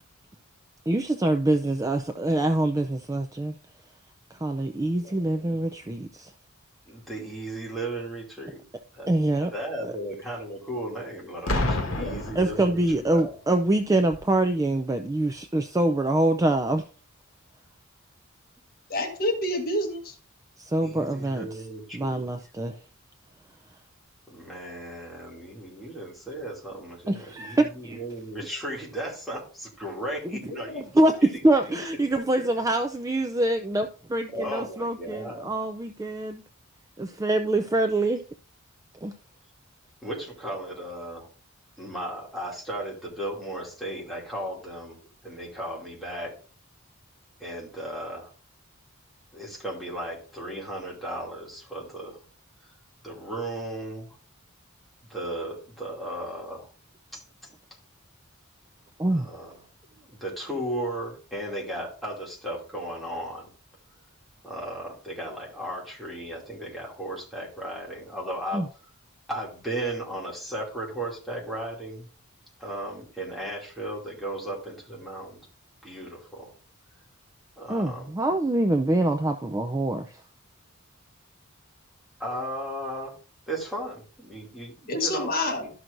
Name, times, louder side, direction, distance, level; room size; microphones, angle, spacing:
voice 1, 0.9-3.5 4.4-6.3 9.1-9.5 9.8-9.9 12.3-16.8 20.6-21.5 21.9-22.8 27.1-28.0 30.9-36.4 37.0-38.2 39.0-39.1 59.0-59.3 68.5-68.7 77.7-80.2, right 1 dB, 15° right, 0.4 m, -25 dB
voice 2, 5.0-5.6 6.9-8.6 8.9-13.3 20.8-22.3 24.3-30.9 31.3-31.4 31.7-31.8 34.3-35.5 40.0-41.3 41.8-45.0 45.2-46.3 47.4-48.3 49.3-52.2 52.6-52.7 53.0-54.1 55.1-56.7 57.1-57.2 59.1-59.6 59.9-63.5 64.4-68.6 69.3-72.1 72.6-75.4 75.8-76.5 77.6-78.1 82.2-83.1 83.5-85.7, right 1 dB, ahead, 2.5 m, -35 dB
Boom, 11.5-13.2 14.1-14.4, left 1 dB, 65° left, 1.4 m, -29 dB
voice 3, 18.9-20.1 30.5-30.8 84.9-85.6, left 1 dB, 45° left, 1.4 m, -28 dB
12.5 x 6.0 x 2.6 m
head